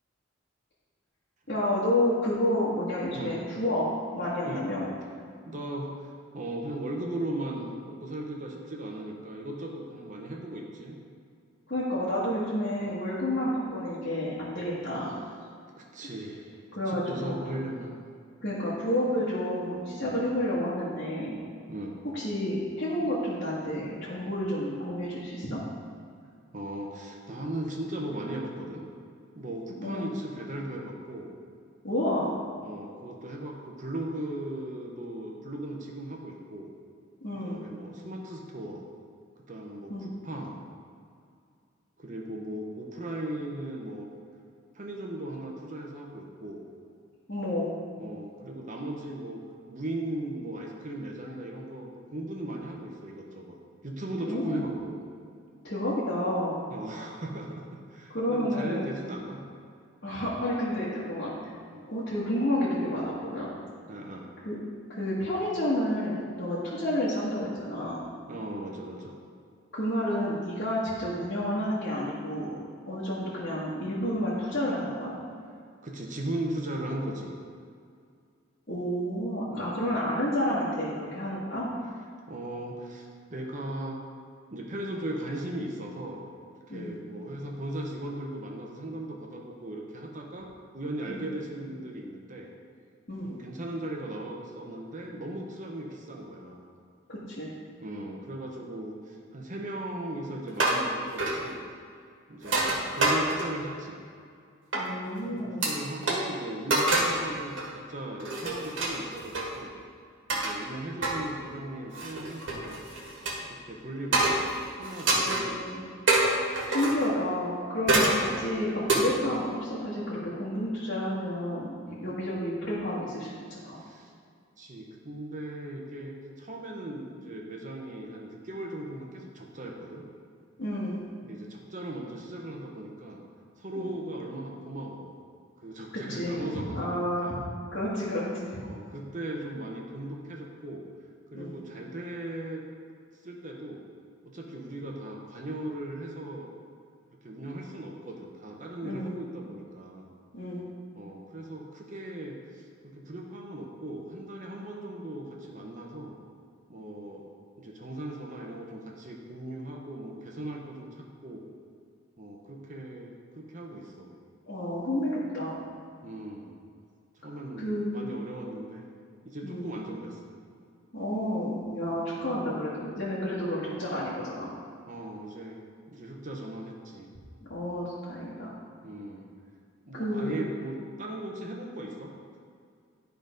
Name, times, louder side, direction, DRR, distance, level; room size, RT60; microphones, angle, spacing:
voice 1, 1.5-3.8 4.1-4.9 11.7-15.2 16.8-17.3 18.4-21.4 22.1-25.6 29.8-30.1 31.8-32.3 37.2-37.6 39.9-40.0 47.3-47.7 54.3-54.6 55.6-56.6 58.1-58.9 60.0-61.3 61.9-63.5 64.4-64.5 64.9-68.0 69.7-72.5 72.9-75.1 78.7-81.7 86.7-87.0 91.1-91.2 93.1-93.4 97.1-97.5 104.7-105.7 115.1-115.8 116.7-121.7 122.0-123.8 130.6-131.0 133.7-133.9 135.9-137.3 137.7-138.6 141.3-141.5 148.8-149.1 150.3-150.6 164.5-165.6 167.6-168.0 169.4-169.7 170.9-174.5 177.5-178.5 179.9-180.3, left 1 dB, 55° left, -10 dB, 1.7 m, -30 dB
voice 2, 5.5-6.1 6.3-11.0 12.8-12.9 15.1-15.3 15.8-17.9 20.0-20.2 21.7-22.0 26.5-28.8 29.3-31.4 32.6-36.7 37.4-38.8 39.4-40.6 42.0-44.1 44.7-46.6 48.0-49.4 49.7-54.9 56.7-59.4 61.7-61.9 63.9-64.3 68.3-69.2 75.8-77.3 79.5-79.8 82.3-84.0 84.5-86.3 86.7-90.5 90.7-92.5 93.2-96.7 97.8-101.6 102.3-104.0 105.2-109.7 110.3-112.8 113.5-114.5 114.8-115.8 121.9-122.1 123.7-124.1 124.6-130.0 131.2-133.2 133.6-135.2 135.6-137.4 138.6-140.8 141.3-142.6 143.2-143.8 144.2-146.5 147.2-150.1 150.9-156.2 156.7-157.3 157.6-161.4 162.2-164.1 166.0-166.5 167.1-168.8 169.2-170.3 171.8-172.0 174.9-175.6 175.9-177.1 178.8-179.3 179.8-182.1, right 1 dB, 40° right, 0 dB, 0.9 m, -38 dB
sound 1, 100.5-100.9 101.2-101.4 102.4-103.6 104.7-104.8 105.6-105.7 106.0-106.2 106.7-107.2 107.6-107.8 108.2-109.5 110.3-110.5 111.0-111.2 111.9-113.4 114.1-114.5 114.8-115.5 116.1-117.1 117.9-118.2 118.9-119.0, right 2 dB, 65° right, 1.7 m, -26 dB
11.5 x 4.0 x 5.1 m, 2.2 s
head